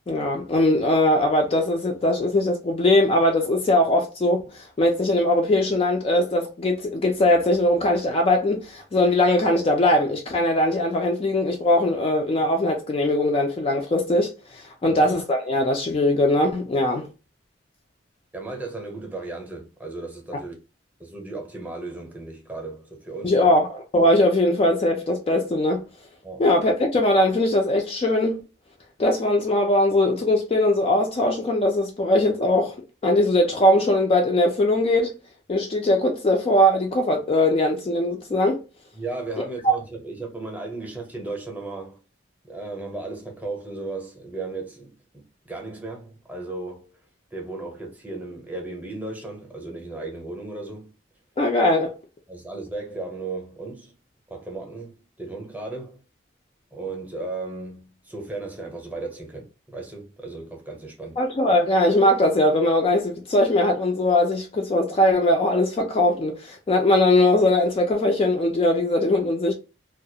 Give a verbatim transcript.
Ja, und, äh, aber das ist, das ist nicht das Problem, aber das ist ja auch oft so, wenn man jetzt nicht in einem europäischen Land ist, das geht, geht's da jetzt nicht darum, kann ich da arbeiten, sondern wie lange kann ich da bleiben. Ich kann ja da nicht einfach hinfliegen, ich brauche äh, eine Aufenthaltsgenehmigung dann für langfristig. Und das ist dann eher das Schwierige, ne? Ja. Ja, Malta ist eine gute Variante. Also das ist natürlich, das ist so die Optimallösung, finde ich, gerade so für uns. Ja, für euch auf jeden Fall safe das Beste, ne? Ja. Ja, perfekt, aber dann finde ich das echt schön, dass wir uns mal über unsere Zukunftspläne und so austauschen können, dass es bei euch jetzt auch eigentlich so der Traum schon bald in Erfüllung geht. Ihr steht ja kurz davor, die Koffer äh, in die Hand zu nehmen, sozusagen. Ja, wir haben jetzt noch, ich habe ich hab bei meinem alten Geschäft hier in Deutschland nochmal, ähm, haben wir alles verkauft und sowas. Wir haben jetzt gar nichts mehr. Also wir wohnen auch jetzt hier in einem Airbnb in Deutschland, also nicht in einer eigenen Wohnung oder so. Na geil. Das ist alles weg, wir haben nur uns, ein paar Klamotten, den Hund gerade. Und ähm, sofern, dass wir einfach so weiterziehen können. Weißt du? Also auf ganz entspannt. Voll toll. Ja, ich mag das ja, wenn man auch gar nicht so viel Zeug mehr hat und so. Als ich kurz vor Australien haben wir auch alles verkauft und dann hat man dann nur so ein, zwei Köfferchen und ja, wie gesagt, den Hund und sich.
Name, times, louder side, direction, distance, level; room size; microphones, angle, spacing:
voice 1, 0.1-17.1 23.2-23.7 23.9-25.9 26.4-28.4 29.0-32.8 33.0-35.1 35.5-38.6 39.4-39.5 51.4-51.9 61.2-69.5, left 1 dB, 30° left, 0.3 m, -20 dB
voice 2, 18.3-20.6 21.0-23.5 26.2-26.4 38.9-42.0 42.4-45.0 45.4-46.9 47.3-50.9 52.3-53.9 54.3-56.0 56.7-61.2, right 3 dB, 10° right, 0.7 m, -35 dB
2.3 x 2.0 x 2.7 m
head